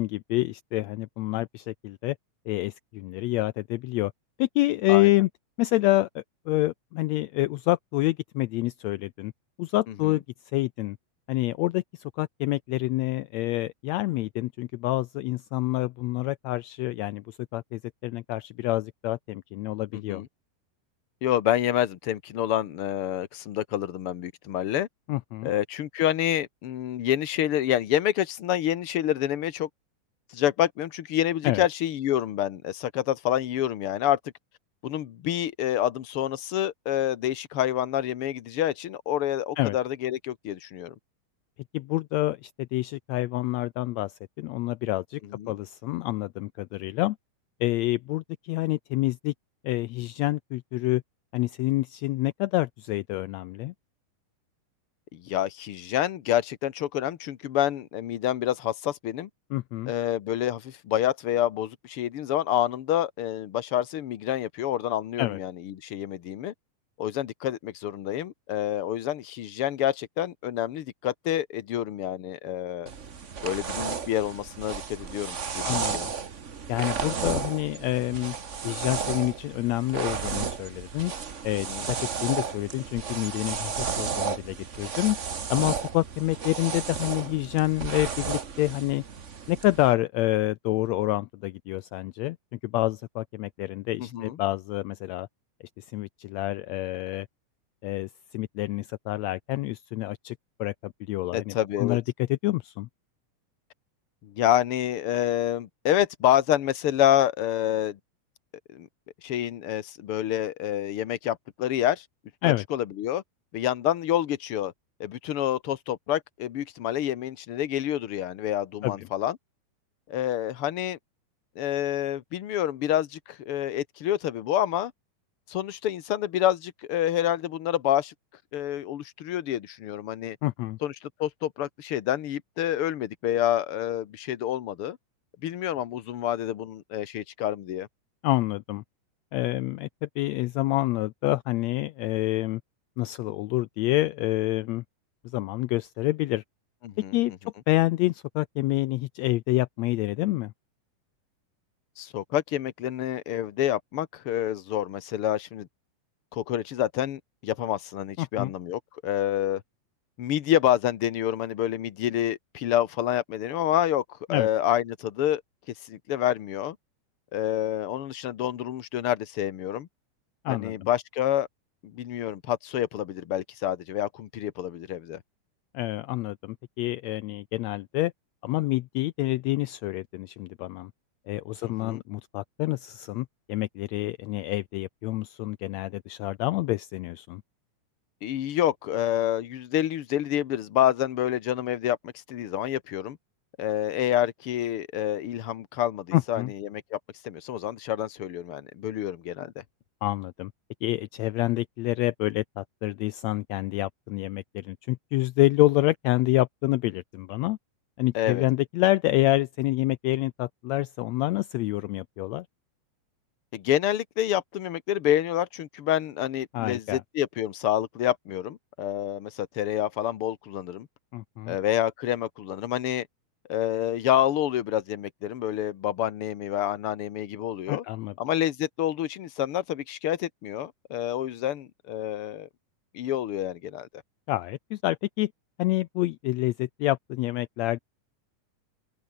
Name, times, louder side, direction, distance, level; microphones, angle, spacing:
voice 1, 0.0-2.2 2.5-4.1 4.4-5.3 5.6-9.3 9.6-10.2 10.5-11.0 11.3-20.2 25.1-25.5 31.4-31.6 39.6-39.8 41.7-45.2 45.5-47.2 47.6-49.3 49.6-51.0 51.3-53.7 59.5-59.9 65.2-65.4 75.6-76.1 76.7-78.4 78.6-81.1 81.4-85.2 85.5-89.0 89.5-95.3 95.8-97.3 97.8-102.9 112.4-112.6 118.8-119.1 130.4-130.8 138.2-138.8 139.3-142.6 143.0-144.8 145.2-146.4 147.1-147.3 147.7-150.5 158.2-158.5 164.3-164.5 170.4-170.7 175.7-178.1 178.4-180.9 181.3-187.4 196.1-196.5 200.0-200.5 200.8-207.6 208.0-212.5 216.5-217.0 221.1-221.6 227.7-228.1 234.3-235.3 235.6-237.8, left 18 dB, 85° left, 1.5 m, -27 dB
voice 2, 19.9-20.3 21.2-24.9 25.4-29.7 30.3-34.2 34.8-40.9 45.3-45.5 55.1-59.3 59.9-66.5 67.0-72.9 73.4-76.1 81.7-81.9 94.0-94.4 101.3-102.0 104.2-108.0 108.7-108.9 109.2-112.0 112.4-113.2 113.5-114.7 115.0-119.4 120.1-121.0 121.5-124.9 125.5-128.1 128.5-130.4 130.8-135.0 135.4-137.9 146.8-147.1 152.0-155.7 156.3-159.6 160.2-164.0 164.3-165.4 165.8-166.8 167.3-169.9 170.5-171.5 171.8-175.2 181.6-182.0 188.2-193.2 193.6-197.0 197.2-199.5 208.1-208.4 213.5-220.9 221.5-223.1 223.5-227.8 228.2-232.5 232.9-233.9, left 12 dB, 60° left, 1.6 m, -27 dB
sound 1, 72.9-89.9, right 6 dB, 85° right, 0.6 m, -33 dB
omnidirectional pair, 3.7 m